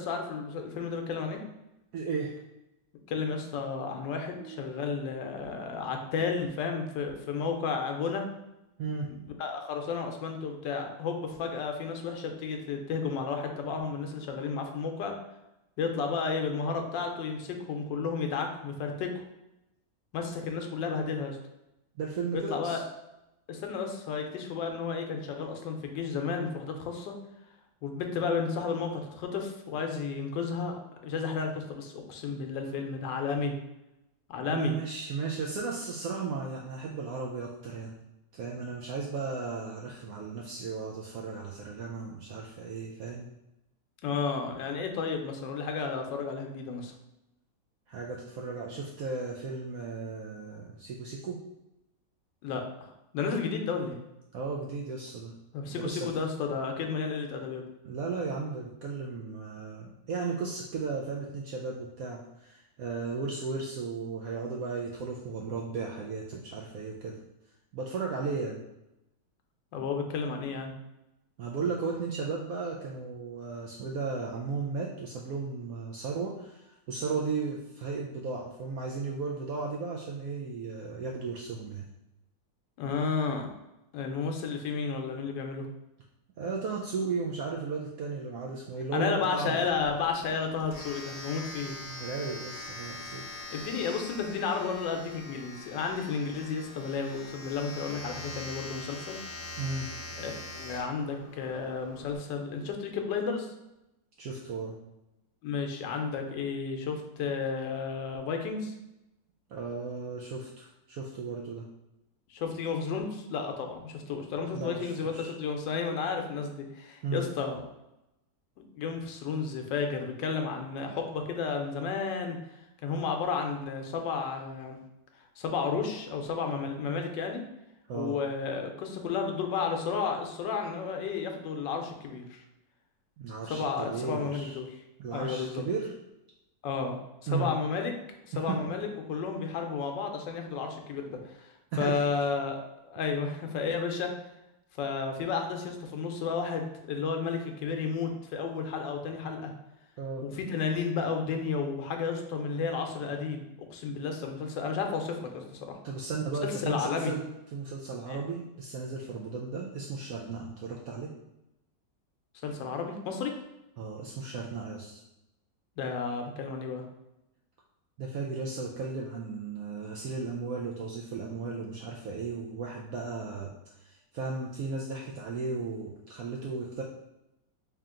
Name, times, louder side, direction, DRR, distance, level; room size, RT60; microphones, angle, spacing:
voice 1, 0.0-1.4 3.1-8.2 9.4-15.1 15.8-19.2 20.1-21.4 22.3-22.8 23.5-27.1 27.8-33.6 34.3-34.7 44.0-46.9 52.4-52.9 53.1-54.0 55.5-57.6 69.7-70.7 82.8-83.5 83.9-85.7 88.9-91.8 93.5-99.2 100.2-103.5 105.4-108.7 112.3-117.6 118.6-122.4 122.8-124.8 125.4-127.4 127.9-132.4 133.5-134.8 135.1-135.6 136.6-137.0 137.3-137.9 138.4-144.1 144.7-149.5 150.2-153.4 153.7-155.8 156.4-157.1 158.1-158.2 162.4-163.3 165.8-166.8, left 5 dB, 80° left, 4 dB, 1.3 m, -32 dB
voice 2, 1.9-2.3 4.4-4.6 8.8-9.1 22.0-22.8 34.4-37.9 38.3-43.3 47.9-51.4 54.3-55.3 55.7-56.1 57.8-67.2 67.7-68.6 71.4-81.9 86.4-89.6 91.9-93.3 99.6-99.9 104.2-104.7 109.5-111.6 114.5-115.3 117.0-117.3 127.9-128.1 133.2-134.6 135.0-135.9 137.3-137.6 138.3-138.6 141.7-142.0 150.0-150.3 155.8-157.2 157.5-161.1 163.8-165.0 168.0-173.5 173.8-176.8, right 4 dB, 75° right, -2 dB, 0.8 m, -35 dB
Domestic sounds home sounds, 89.7-102.2, left 1 dB, 55° left, 0.4 m, -43 dB
3.4 x 2.8 x 3.6 m, 0.91 s
omnidirectional pair, 1.9 m